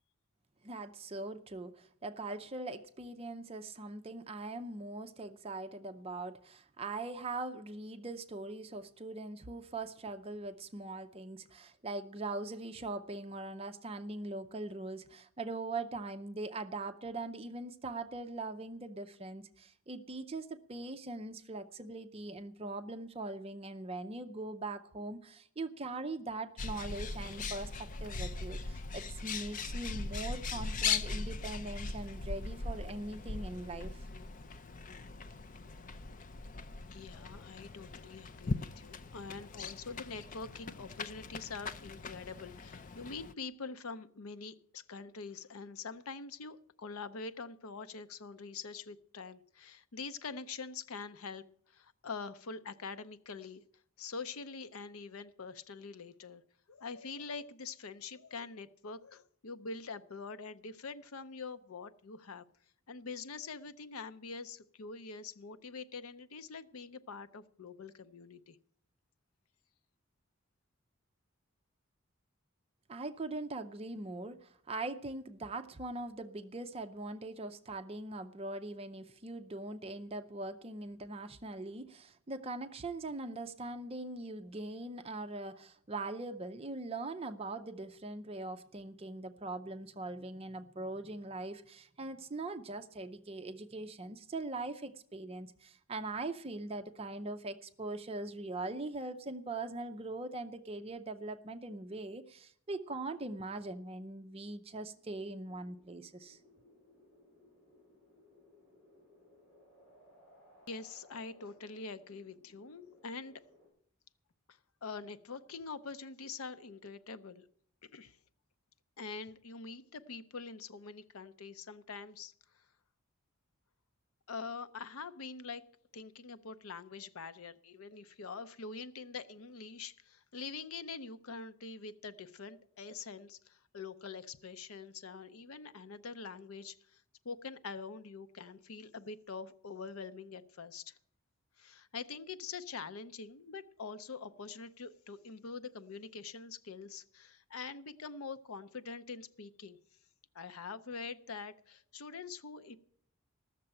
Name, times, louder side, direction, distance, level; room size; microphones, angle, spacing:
voice 1, 0.6-34.1 72.9-106.4, right 2 dB, 25° right, 0.5 m, -41 dB
Bird, 26.6-43.3, left 4 dB, 35° left, 0.4 m, -40 dB
voice 2, 36.9-53.6 54.0-56.4 56.7-62.4 62.9-68.6 110.7-113.4 114.8-117.5 117.9-118.2 119.0-122.3 124.3-125.6 125.9-141.0 141.6-149.8 150.3-152.8, left 4 dB, 80° left, 0.6 m, -45 dB
sound 1, 104.9-113.7, left 1 dB, 5° left, 6.7 m, -64 dB
14.0 x 6.7 x 8.8 m
head